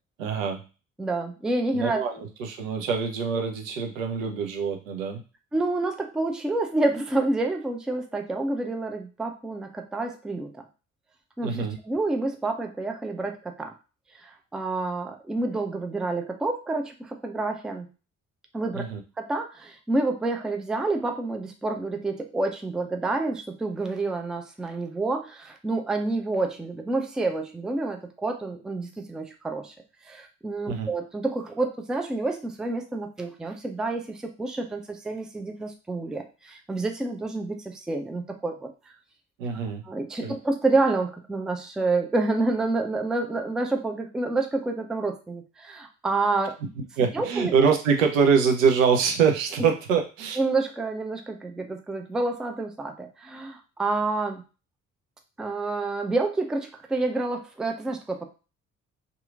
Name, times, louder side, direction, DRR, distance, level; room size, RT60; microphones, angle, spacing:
voice 1, 0.2-0.6 1.7-5.2 11.4-11.8 18.7-19.0 30.7-30.9 39.4-39.8 40.2-40.3 47.0-50.4, right 6 dB, 80° right, 3 dB, 0.6 m, -24 dB
voice 2, 1.0-2.0 5.5-10.6 11.4-13.7 14.2-17.9 18.5-18.8 19.2-29.7 30.1-38.7 39.8-46.6 47.1-47.5 50.4-54.4 55.4-58.3, right 2 dB, ahead, 4 dB, 0.3 m, -28 dB
2.8 x 2.4 x 2.4 m, 0.33 s
figure-of-eight pair, 45°, 39 cm